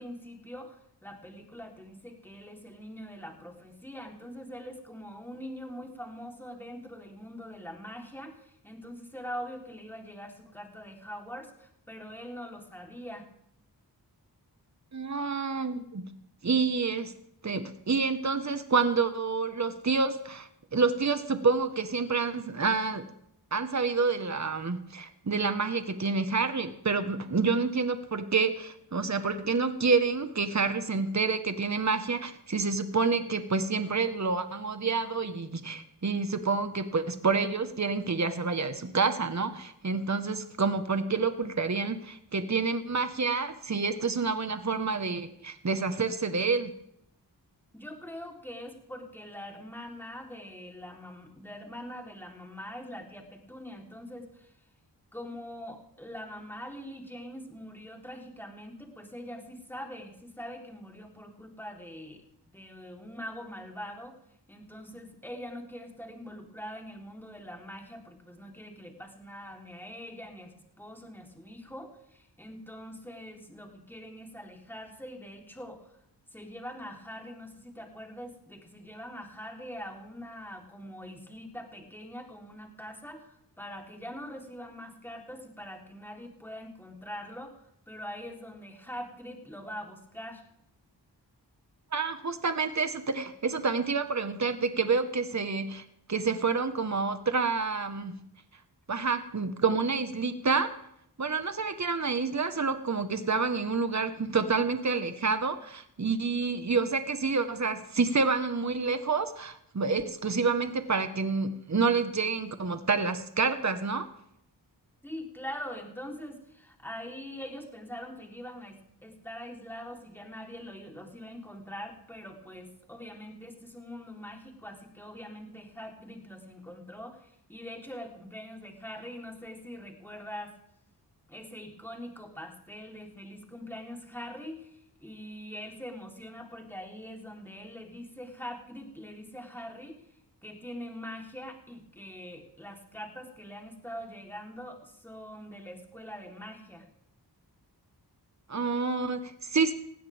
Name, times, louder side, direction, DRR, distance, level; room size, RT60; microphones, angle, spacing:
voice 1, 0.0-13.3 47.7-54.5 55.1-62.2 62.5-64.2 64.5-75.9 76.3-87.5 87.9-90.4 115.0-130.5 131.3-140.0 140.4-146.9, equal, 5° left, 1 dB, 3.9 m, -43 dB
voice 2, 14.9-16.1 16.4-17.1 17.4-23.0 23.5-46.7 91.9-95.8 96.1-98.1 98.9-100.7 101.2-114.1 148.5-149.7, right 4 dB, 40° right, 9 dB, 1.5 m, -28 dB
20.0 x 16.0 x 3.7 m, 0.73 s
wide cardioid pair, 60°, 42 cm